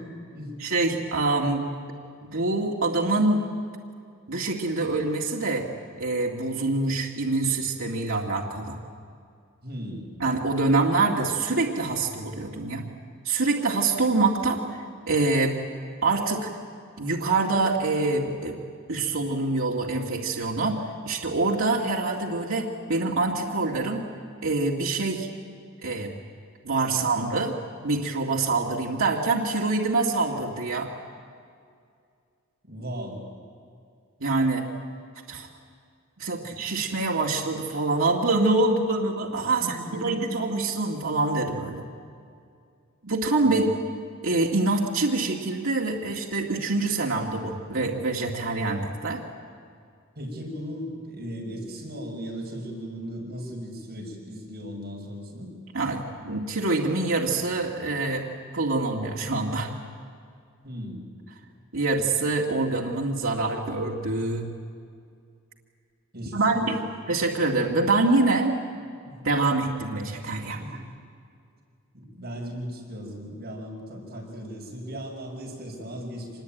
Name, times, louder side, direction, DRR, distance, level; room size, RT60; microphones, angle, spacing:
voice 1, 0.0-0.6 9.6-10.1 26.9-27.2 32.6-33.2 39.6-40.5 43.4-43.7 50.1-55.5 60.6-61.1 66.1-66.7 67.1-67.2 69.0-69.3 70.5-70.9 71.9-76.4, equal, 50° right, -1 dB, 6.4 m, -37 dB
voice 2, 0.6-1.6 2.2-3.4 4.3-5.7 6.0-8.8 10.2-12.9 13.2-14.6 15.1-15.6 16.0-16.5 17.0-18.6 18.9-24.1 24.4-25.3 25.8-26.1 26.6-27.5 27.8-30.9 34.2-34.6 35.3-35.5 36.2-41.8 43.0-43.6 44.2-49.2 55.7-58.3 58.5-59.7 61.7-64.5 66.3-66.8 67.1-68.6 69.2-70.6, right 3 dB, 75° right, -2 dB, 2.1 m, -25 dB
25.5 x 21.0 x 9.1 m, 2.3 s
head